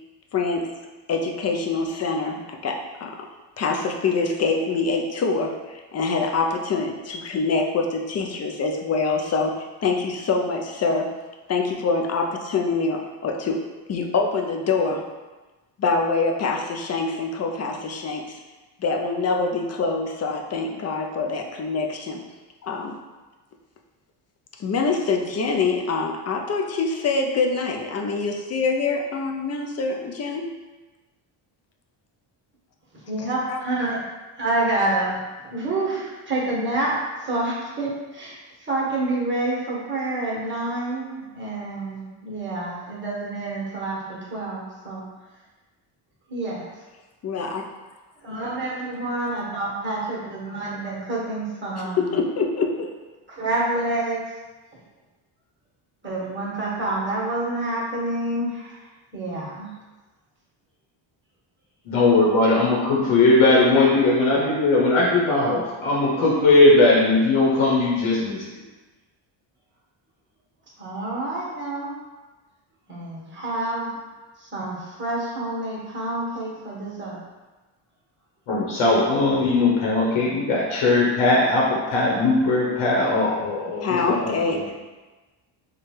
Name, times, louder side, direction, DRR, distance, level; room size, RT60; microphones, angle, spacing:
voice 1, 0.3-0.7 1.1-3.1 3.6-11.1 11.5-13.6 13.9-15.0 15.8-18.4 18.8-22.2 22.6-23.0 24.6-30.5 33.2-33.6 47.2-47.7 51.8-52.9 83.8-84.8, left 4 dB, 35° left, 2 dB, 0.4 m, -25 dB
voice 2, 33.1-34.0 34.4-35.2 35.5-37.0 37.2-38.4 38.7-45.0 46.3-46.6 48.2-52.1 53.3-54.2 56.0-58.7 59.1-59.7 70.8-71.9 72.9-73.9 74.5-77.2, right 2 dB, 25° right, -5 dB, 1.3 m, -28 dB
voice 3, 61.9-68.4 78.5-84.7, left 2 dB, 75° left, -4 dB, 1.0 m, -19 dB
3.2 x 2.4 x 4.3 m, 1.2 s
cardioid pair, 105°, 50 cm